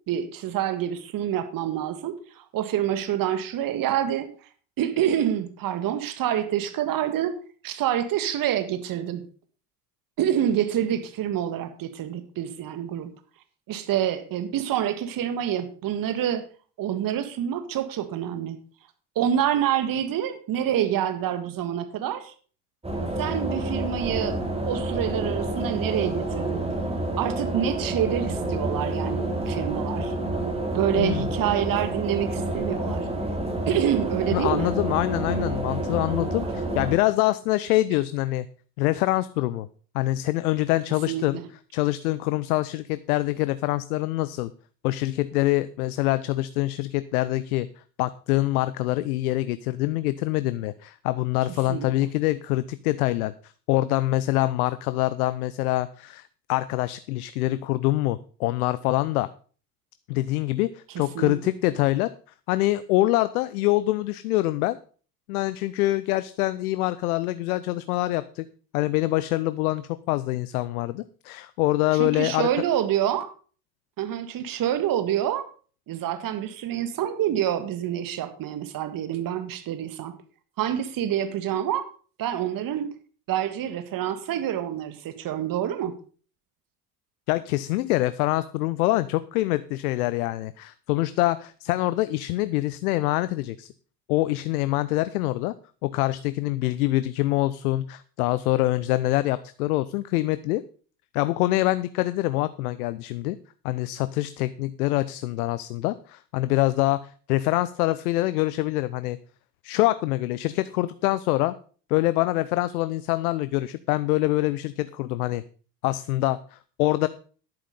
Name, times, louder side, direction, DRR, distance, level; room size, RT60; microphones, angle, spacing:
voice 1, 0.1-4.3 4.8-7.3 7.6-9.2 10.2-13.1 13.7-16.4 16.8-18.6 19.2-22.3 23.2-24.4 24.7-26.7 27.2-30.1 30.7-33.1 33.7-34.7 41.1-41.5 51.7-51.9 60.9-61.3 71.9-73.3 74.0-75.5 75.9-80.1 80.6-81.9 82.2-82.9 83.3-85.9, right 10 dB, 45° right, 10 dB, 1.8 m, -27 dB
sound 1, 22.8-37.0, right 1 dB, 15° right, 3.1 m, -28 dB
voice 2, 31.0-31.3 34.3-38.5 38.8-39.7 39.9-41.4 41.7-44.5 44.8-47.7 48.0-59.3 60.1-62.1 62.5-64.8 65.3-68.5 68.7-72.5 87.3-93.7 94.1-95.5 95.8-100.6 101.1-103.4 103.6-109.2 109.6-111.5 111.9-115.4 115.8-117.1, left 17 dB, 70° left, 15 dB, 0.7 m, -25 dB
11.0 x 8.8 x 5.3 m, 0.41 s
hypercardioid pair, 65°, 46 cm